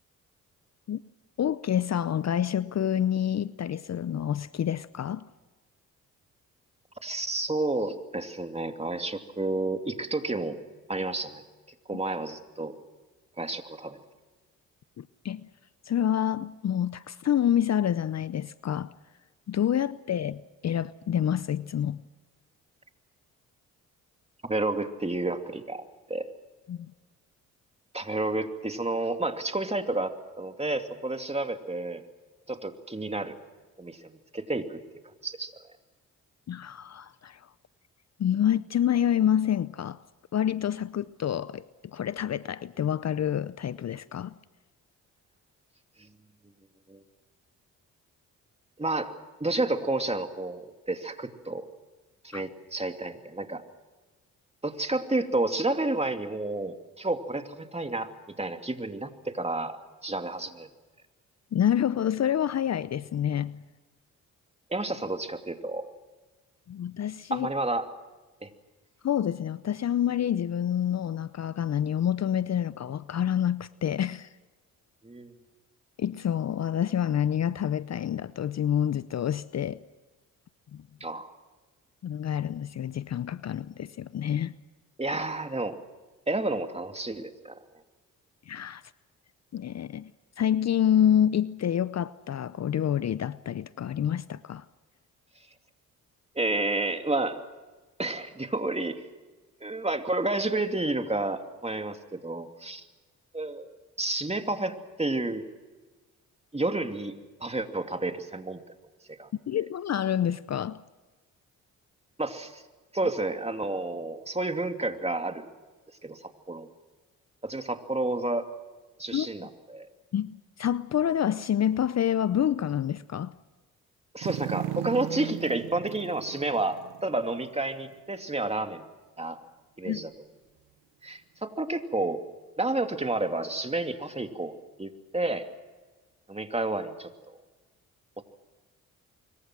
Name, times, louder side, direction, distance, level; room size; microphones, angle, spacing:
voice 1, 1.4-5.3 11.9-12.0 15.0-15.5 15.8-18.9 19.5-22.0 26.7-26.9 36.5-37.5 38.2-40.0 40.3-44.3 52.3-52.4 61.5-63.6 66.7-67.5 69.0-74.3 76.0-79.8 80.7-80.8 82.0-84.5 88.5-88.8 89.5-90.1 90.4-94.6 109.5-110.8 119.1-119.3 120.1-123.3 129.8-130.0, left 10 dB, 50° left, 0.7 m, -28 dB
voice 2, 7.0-10.6 10.9-11.4 11.9-12.7 13.4-14.0 24.5-26.3 27.9-32.0 32.5-33.4 33.8-34.8 35.2-35.5 46.9-47.0 48.8-49.1 49.4-51.6 52.2-53.6 54.6-58.1 58.4-59.8 60.0-60.7 64.7-65.8 67.3-67.9 68.4-68.5 75.0-75.3 81.0-81.3 85.0-85.8 86.3-87.5 96.3-97.4 98.0-99.0 99.6-102.8 103.3-103.7 104.0-105.4 106.5-108.6 109.2-109.3 112.2-112.6 112.9-115.5 116.0-116.7 117.4-118.5 119.0-119.9 124.1-128.8 129.2-129.4 129.8-130.1 131.0-132.2 132.6-135.4 136.3-137.1, right 2 dB, 15° right, 2.7 m, -30 dB
sound 1, 124.2-127.6 127.9-128.0, right 14 dB, 85° right, 1.0 m, -36 dB
25.0 x 23.0 x 6.2 m
supercardioid pair, 55°, 35 cm